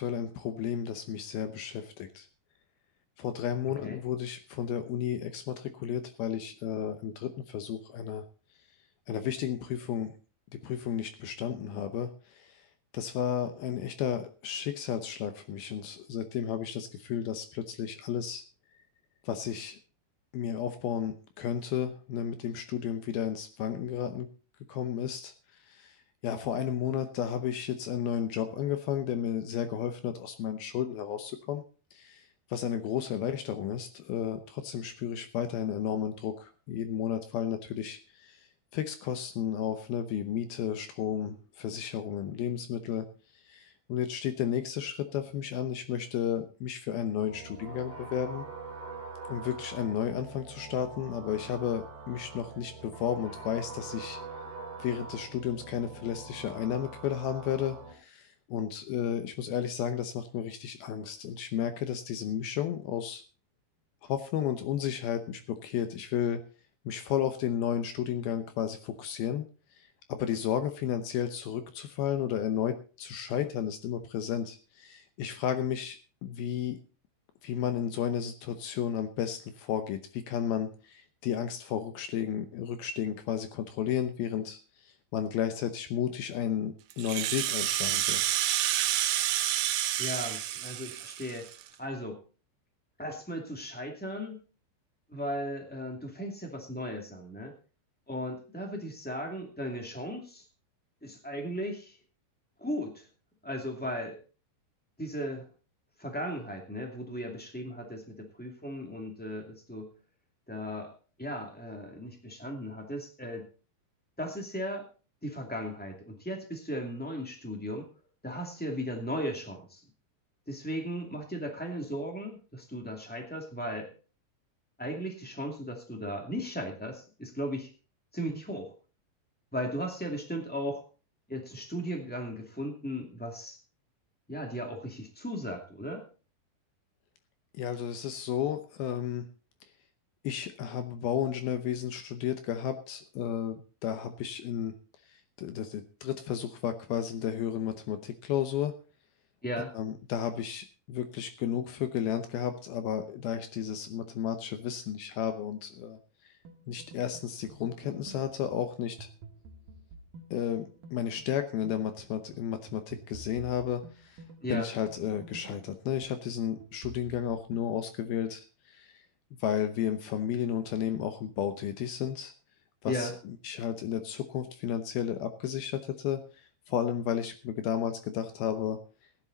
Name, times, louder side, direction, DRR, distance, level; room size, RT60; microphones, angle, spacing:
voice 1, 0.0-2.3 3.2-8.2 9.1-10.1 10.5-12.7 12.9-18.4 19.2-19.8 20.3-24.3 24.7-25.3 25.6-26.0 26.2-31.6 31.9-38.5 38.7-43.1 43.3-48.5 49.3-54.2 54.8-63.2 64.0-66.4 66.9-69.5 69.8-76.8 77.4-88.2 137.6-139.3 140.2-144.7 145.1-148.8 149.7-156.3 156.7-159.1 160.3-164.2 164.5-169.1 169.4-172.3 172.8-178.8, left 9 dB, 75° left, 9 dB, 2.4 m, -33 dB
sound 1, 47.3-57.9, right 3 dB, 40° right, 3.3 m, -44 dB
Rattle (instrument), 86.9-91.7, right 12 dB, 80° right, 1.9 m, -29 dB
voice 2, 90.0-91.5 91.8-92.2 93.0-94.4 95.1-97.5 98.1-100.4 101.0-102.0 102.6-103.1 103.4-104.2 105.0-105.5 106.0-109.9 110.5-110.9 111.2-113.5 114.2-114.9 115.2-117.9 118.2-119.8 120.5-123.9 124.8-127.7 128.1-128.7 129.5-130.8 131.3-133.6 134.3-136.1 149.4-149.7 164.4-164.7 172.9-173.1, equal, 10° left, 2 dB, 0.5 m, -36 dB
sound 2, 156.4-167.7, right 2 dB, 65° right, 3.1 m, -51 dB
16.0 x 11.0 x 4.0 m, 0.36 s
omnidirectional pair, 5.1 m